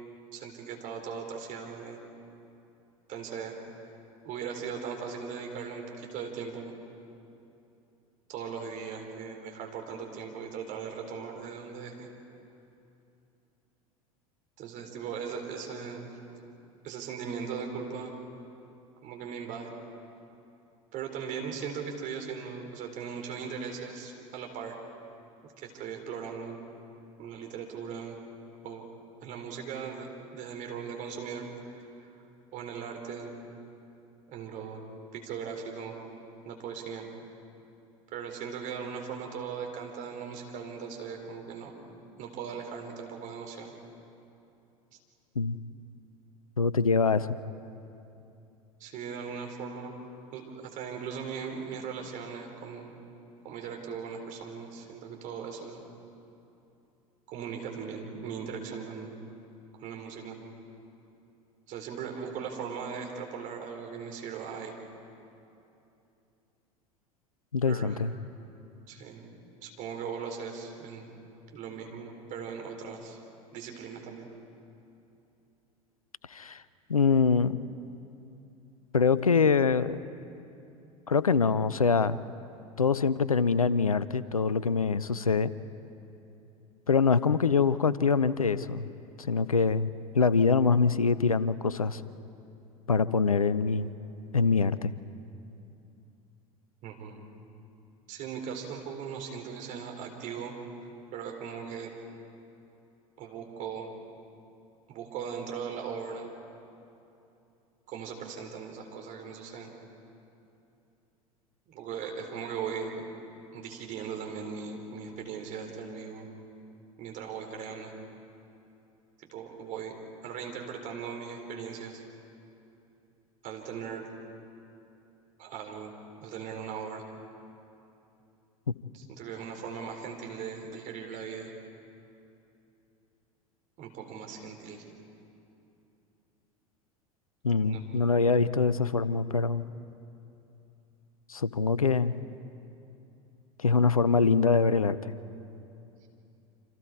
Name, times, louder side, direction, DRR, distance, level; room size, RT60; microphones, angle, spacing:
voice 1, 0.3-2.0 3.1-3.5 4.2-6.7 8.3-12.1 14.6-16.1 16.8-18.1 19.0-19.7 20.9-24.8 25.4-26.6 27.2-28.2 28.6-28.8 29.2-32.1 32.5-33.3 34.3-34.8 35.1-36.0 36.4-37.1 38.1-41.7 42.0-43.7 48.8-49.9 50.3-52.9 53.4-55.8 57.3-59.1 59.7-60.4 61.7-64.7 67.6-68.0 68.9-69.2 69.6-71.1 71.5-73.2 73.5-74.3 96.8-97.2 98.1-100.6 101.1-101.9 103.2-103.9 104.9-106.3 107.9-109.7 111.7-113.0 113.5-116.3 117.0-117.9 119.2-120.0 120.2-122.0 123.4-124.1 125.4-125.9 126.2-127.0 128.9-131.5 133.8-134.8 137.7-137.9, right 6 dB, 45° right, 2 dB, 3.9 m, -39 dB
voice 2, 46.6-47.4 67.5-68.1 76.3-76.6 76.9-77.6 78.9-80.0 81.1-82.2 82.8-85.5 86.9-88.9 89.3-92.0 92.9-93.9 94.3-94.9 128.7-128.8 137.4-139.7 141.3-142.2 143.6-145.1, left 5 dB, 85° left, 17 dB, 0.6 m, -24 dB
28.0 x 26.5 x 4.7 m, 2.8 s
figure-of-eight pair, 75°, 18 cm